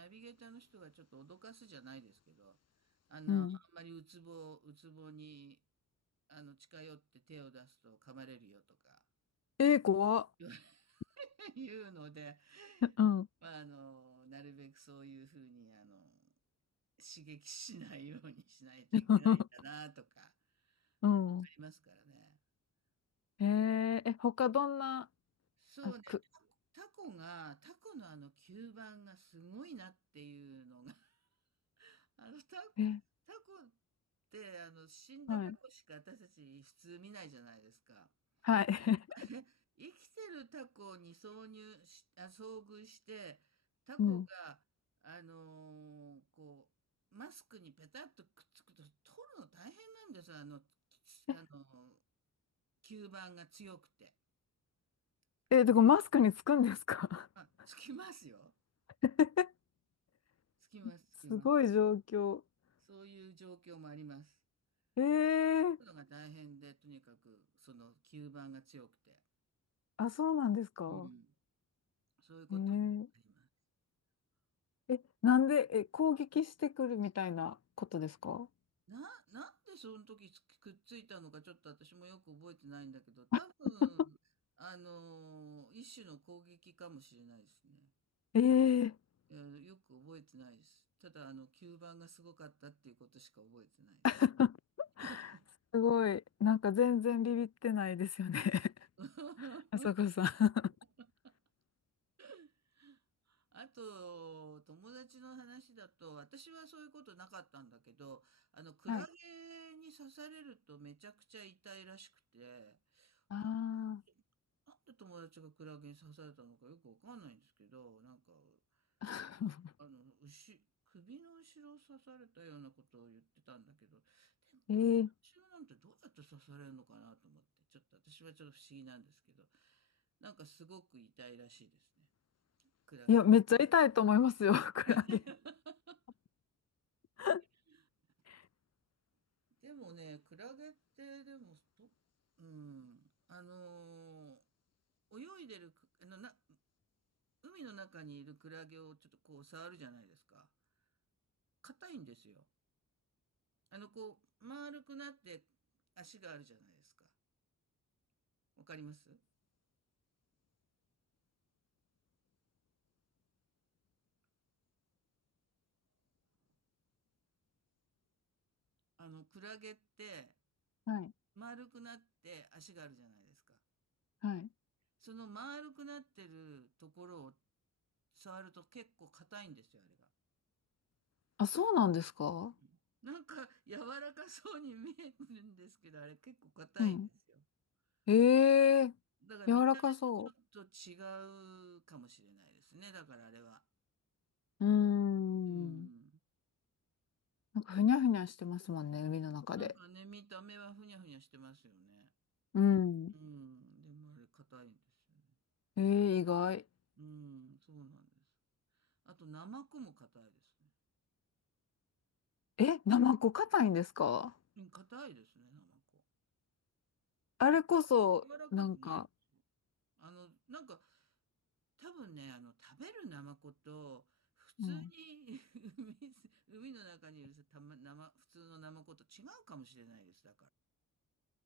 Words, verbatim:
ナビゲーターの人がちょっと脅かすじゃないですけど、あの、あんうん。まりうつぼ、うつぼに、あの、近寄って手を出すと噛まれるよとかえー、怖っ。言うので、うん。まあ、あの、なるべくそういうふうに、あの、刺激しないようにしないといけないんだなとか、あうん。りますからね。えー、え、他どんな、あ、そうね、く、タコ、タコが、タコのあの吸盤がすごいなっていうのが、あのタ、え、タコってあの死んだはい。タコしか私たち普通見ないじゃないですか。はい。生きてるタコに遭入し、あ、遭遇して、タうん。コが、あのーこう、マスクにペタッとくっつくと、取るの大変なんですよ、あの、あの、吸盤が強くて。え、でもマスクにつくんですか？ あ、つきますよ。つきます、つきます。すごい状況。そういう状況もあります。えー、のが大変で、とにかく、その吸盤が強くて。あ、そうなんですか。うん。そういうえこともー、あります。え、なんで、え、攻撃してくるみたいなことですか？な、なんでその時つくっついたのかちょっと私もよく覚えてないんだけど、多分、あのー一種の攻撃かもしれないですね。えー、いや、よく覚えてないです。ただ、あの、吸盤がすごかったっていうことしか覚えてないです。すごい、なんか全然ビビってないですよね。あさこさん。あと、友達の話だと、私はそういうことなかったんだけど、あの、クラはい。ゲに刺されるとめちゃくちゃ痛いらしくて、ああ、なんで友達がクラゲに刺されたのかよくわかんないんですけど、なんか、あの、牛、首の後ろを刺されたようなことを言ってたんだけど、でもえ首のー、後ろなんてどうやって刺されるのかなと思って、ちょっと私はちょっと不思議なんですけど、なんかすごく痛いらしいですね。クラいや、ゲ。めっちゃ痛いと思いますよ、クラゲ。でもね、クラゲってでも、どうん、あのー泳いでるく、あのな、海の中にいるクラゲをちょっとこう触るじゃないですか。硬いんですよ。あの、こう、丸くなって足があるじゃないですか。わかります？あの、クラゲってはい。丸くなって足があるじゃないですか。はい。その丸くなってるところを触ると結構硬いんですよ、あれが。あ、そうなんですか？なんか柔らかそうに見えるんですけど、あれ結構硬いんうん。ですよ。ええ、だから見た柔らかそ目ちょっと違うかもしれないですね。だからあれは。う。うーうん。ん。なんかふにゃふにゃしてますもんね、海の中で。なんかね、見た目はふにゃふにゃしてますよね。うん。うん。でもあれ硬いんですよね。ええ、意外。うん、そうなんです。あと、ナマコも硬いですね。え、ナマコ硬いんですか？うん、硬いですね、ナマコ。あれこそ、柔らかくないんでなんか、すよ。あの、なんか、多分ね、あの、食べるナマコと、普通うん。に海海の中にいるたま、生普通のナマコと違うかもしれないです。だから。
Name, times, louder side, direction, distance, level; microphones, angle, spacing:
voice 1, 0.0-2.6 3.1-5.6 6.3-9.0 10.4-13.0 13.4-16.3 17.0-20.3 20.7-20.9 21.4-22.4 25.6-26.5 26.7-31.2 31.8-32.7 33.3-33.8 34.3-38.1 39.1-43.5 43.9-44.6 45.0-46.7 47.1-50.7 51.1-52.0 52.8-54.1 57.4-58.5 60.7-61.5 62.8-64.4 65.4-65.5 65.8-69.2 70.9-71.3 72.2-72.8 73.1-73.5 78.9-84.2 84.6-87.9 89.3-94.1 95.0-95.5 99.0-99.9 101.0-101.3 102.2-103.0 103.3-113.8 114.7-118.6 119.8-124.6 125.2-132.1 132.9-133.2 134.9-136.0 137.7-137.8 139.6-141.9 142.4-144.4 145.1-146.6 147.4-150.5 151.6-152.5 153.7-155.4 156.0-157.1 158.6-159.2 169.0-170.3 171.4-173.6 175.0-177.4 178.1-180.1 182.6-187.4 189.2-189.9 190.3-193.6 195.5-196.2 199.6-202.1 203.1-204.8 205.1-205.3 207.0-208.2 209.1-210.7 214.6-216.0 217.5-217.6 218.2-219.1 219.3-219.4 220.0-221.1 221.8-224.1 224.4-230.5, right 5 dB, 50° right, 4.0 m, -53 dB
voice 2, 9.6-10.3 12.8-13.3 18.9-19.4 21.0-21.5 23.4-25.1 32.8-33.0 35.3-35.5 38.4-39.0 44.0-44.2 51.3-51.4 55.5-57.3 59.0-59.5 61.3-62.4 65.0-65.8 70.0-71.1 72.5-73.1 74.9-78.5 83.8-83.9 88.3-88.9 94.0-94.9 95.7-98.7 99.8-100.7 108.9-109.0 113.3-114.0 119.0-119.6 124.7-125.1 133.1-135.2 137.2-137.4 170.9-171.1 174.2-174.5 181.4-182.5 186.8-187.1 188.1-188.9 189.5-190.3 194.6-195.9 197.5-199.7 202.5-203.1 205.8-206.6 212.6-214.3 217.4-218.2 218.5-219.0 224.6-224.9, left 8 dB, 50° left, 0.6 m, -30 dB
wide cardioid pair, 105°, 34 cm